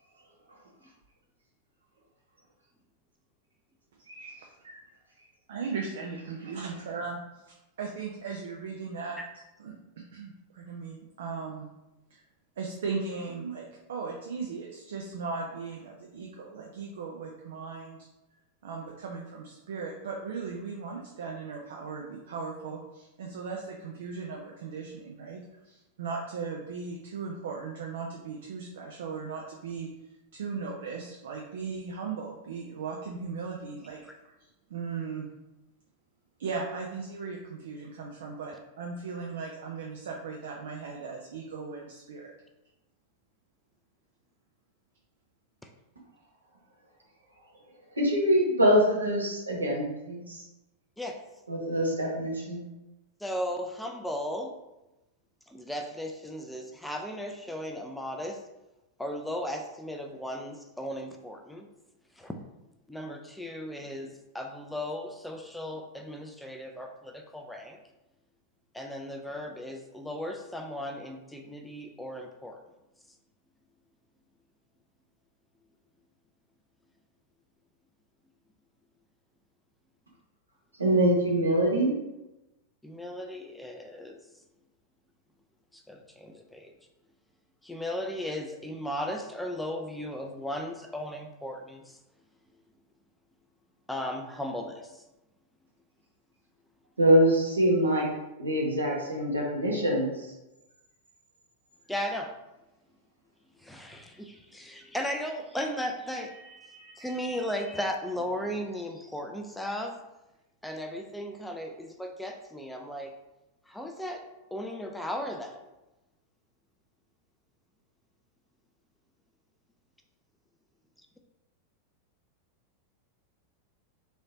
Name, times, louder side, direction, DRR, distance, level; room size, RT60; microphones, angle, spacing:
voice 1, 5.5-7.2 7.4-9.2 9.6-11.7 12.1-12.2 12.6-18.0 18.6-29.9 30.3-34.1 34.4-35.3 36.4-42.3, right 5 dB, 60° right, 0 dB, 0.5 m, -37 dB
voice 2, 48.0-50.4 51.5-52.6 80.8-81.9 97.0-98.1 98.4-100.1 106.7-106.8, equal, 80° right, -3 dB, 1.1 m, -24 dB
voice 3, 53.2-54.5 55.5-58.4 59.0-61.7 62.2-62.4 62.9-67.8 68.7-72.6 82.8-84.2 85.7-86.7 87.6-92.0 93.9-95.0 101.9-102.4 103.6-106.3 107.0-110.0 110.6-113.1 113.7-114.2 114.5-115.6, equal, 5° left, 3 dB, 0.4 m, -36 dB
3.7 x 3.3 x 2.7 m, 0.99 s
figure-of-eight pair, 90°, 0 cm